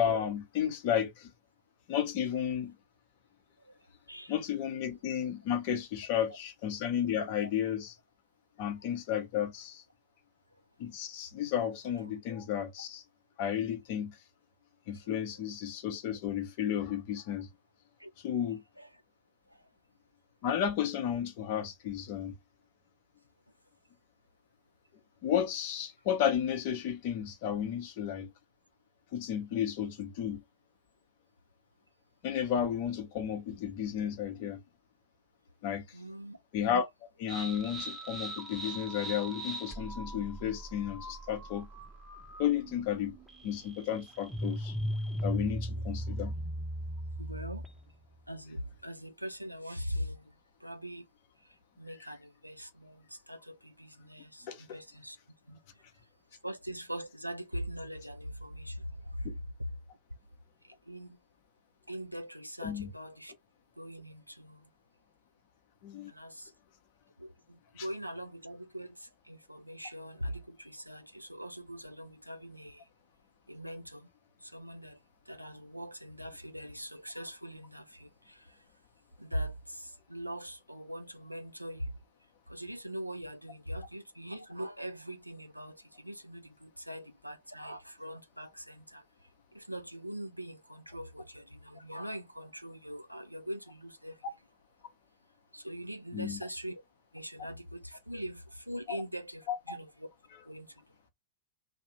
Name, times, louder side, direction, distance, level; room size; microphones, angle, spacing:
voice 1, 0.0-1.3 1.9-2.7 4.3-7.9 8.6-9.8 10.8-13.0 13.4-14.2 14.9-17.5 18.2-18.6 20.4-22.4 25.2-28.3 29.1-30.4 32.2-34.6 35.6-35.9 36.5-36.9 37.2-41.7 42.4-43.2 43.4-44.7 45.2-46.3 54.4-54.6 59.2-59.4 62.6-62.9 65.8-66.1 67.8-67.9 96.1-96.4 98.9-99.0 99.5-99.8, left 9 dB, 50° left, 0.6 m, -33 dB
voice 2, 35.9-36.4 47.2-47.6 48.3-50.3 50.6-51.1 51.8-55.2 55.5-55.6 56.4-59.3 59.6-59.7 60.9-61.2 61.9-63.3 63.8-64.7 66.1-66.5 67.2-72.9 73.5-74.1 74.4-75.0 75.3-78.6 79.2-81.9 82.5-89.0 89.5-94.2 95.5-96.8 97.1-100.1 100.5-100.7, equal, 90° right, 0.3 m, -42 dB
sound 1, 37.3-47.9, equal, 5° right, 0.6 m, -38 dB
2.4 x 2.0 x 2.8 m
figure-of-eight pair, 90°, 0 cm